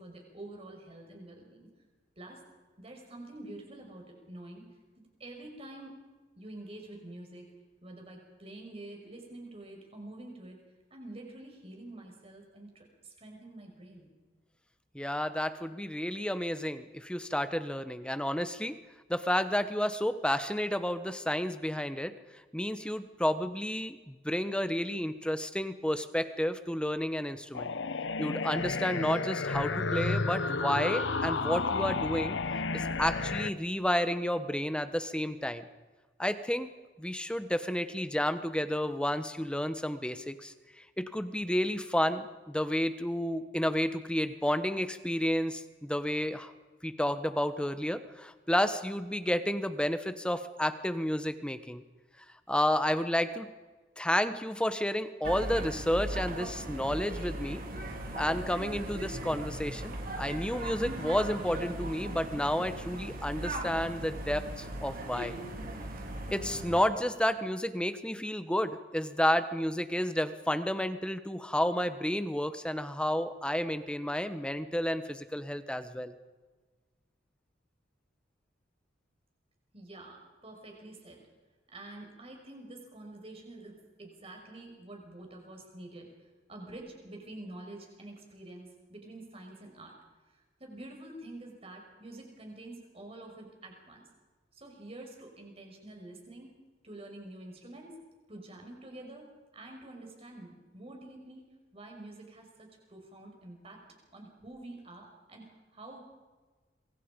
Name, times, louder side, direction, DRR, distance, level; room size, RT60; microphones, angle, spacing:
voice 1, 0.0-1.7 2.2-2.4 2.8-4.7 5.0-5.9 6.4-7.5 7.8-10.6 10.9-14.1 79.7-81.2 81.7-86.1 86.5-90.0 90.3-94.1 94.5-96.5 96.8-97.9 98.3-99.2 99.5-101.4 101.7-103.8 104.1-106.0, right 1 dB, 30° right, 1 dB, 5.9 m, -47 dB
voice 2, 14.9-18.7 19.1-22.1 22.5-27.7 28.2-32.4 32.7-35.6 36.2-36.7 37.0-40.5 41.0-46.5 46.8-51.8 52.5-53.5 54.0-57.6 58.1-65.3 66.3-76.1, left 1 dB, 5° left, 11 dB, 1.1 m, -31 dB
sound 1, 27.5-33.5, left 4 dB, 75° left, 1.0 m, -32 dB
sound 2, 55.2-66.8, right 1 dB, 50° right, 3.6 m, -38 dB
26.5 x 24.5 x 5.3 m, 1.3 s
head